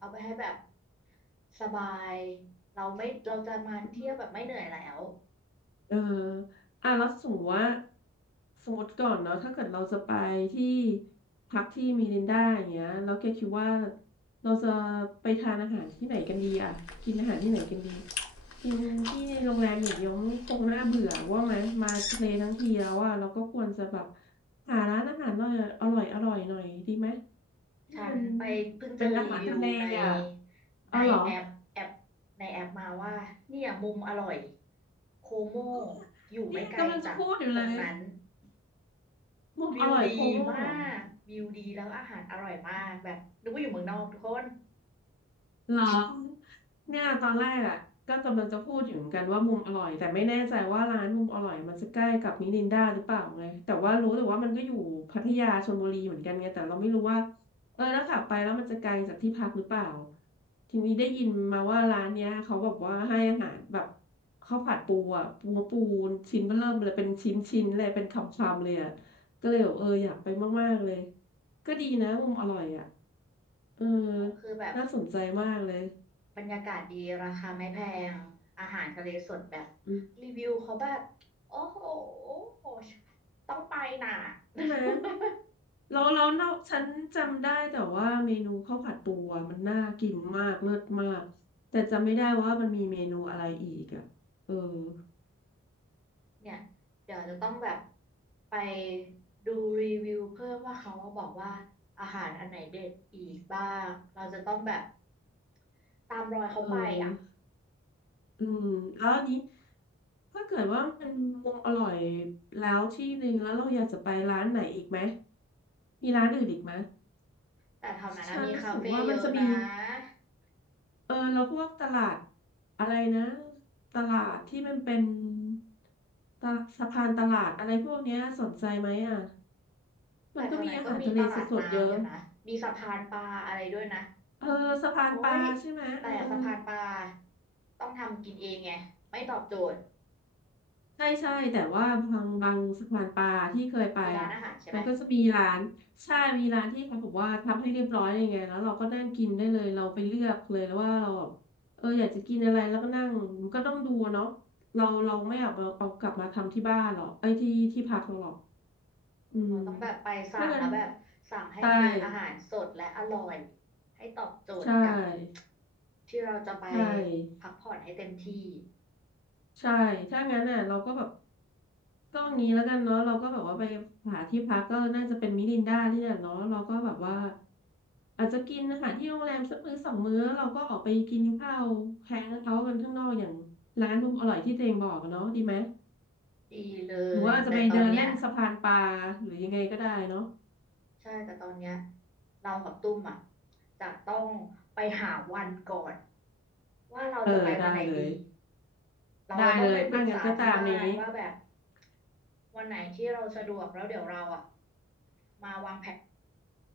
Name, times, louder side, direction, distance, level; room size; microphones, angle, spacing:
voice 1, 0.0-0.6 1.5-2.5 2.7-5.2 18.8-18.9 27.9-30.3 30.9-31.5 31.8-31.9 32.4-34.5 35.2-36.0 36.3-37.2 37.6-38.1 39.7-44.6 74.2-74.8 76.4-79.7 80.2-81.1 81.5-83.0 83.5-85.4 96.4-96.7 97.1-97.8 98.5-101.7 102.0-104.9 106.1-107.1 117.8-120.1 130.4-134.1 135.1-135.5 136.0-137.2 137.8-139.8 144.0-144.9 159.3-160.9 161.3-163.5 164.0-165.0 166.1-167.1 167.4-168.7 186.5-188.2 191.0-191.9 192.4-193.2 193.8-196.0 196.9-198.2 199.3-201.3 202.5-204.4 205.4-205.9, equal, 5° right, 0.7 m, -37 dB
voice 2, 5.9-6.4 6.8-7.8 8.7-11.0 11.5-13.9 14.4-16.8 17.1-18.0 18.6-24.1 24.7-27.2 27.9-28.6 29.0-30.2 30.9-31.3 36.5-37.8 39.6-40.9 42.8-43.0 45.7-46.3 46.9-47.8 48.1-57.2 57.8-60.1 60.7-63.8 64.5-68.9 69.4-71.1 71.7-72.8 73.8-74.3 74.7-75.9 79.9-80.1 84.6-85.0 85.9-91.2 91.7-94.0 94.5-95.0 106.6-107.2 108.4-109.4 110.3-112.3 112.5-115.1 116.0-116.9 118.3-119.6 121.1-122.2 122.8-123.6 123.9-125.6 126.4-129.3 130.3-132.1 134.4-136.5 141.0-144.3 144.7-145.7 146.0-151.3 151.8-154.3 154.7-158.3 159.3-159.9 160.4-160.9 161.6-162.1 164.6-165.3 166.7-167.3 169.6-171.1 172.1-177.3 178.2-183.5 183.8-185.7 187.1-190.2 197.3-198.2 199.3-201.0, left 2 dB, 45° left, 0.4 m, -29 dB
sound 1, 15.9-23.0, left 5 dB, 85° left, 0.6 m, -42 dB
2.6 x 2.5 x 3.8 m
head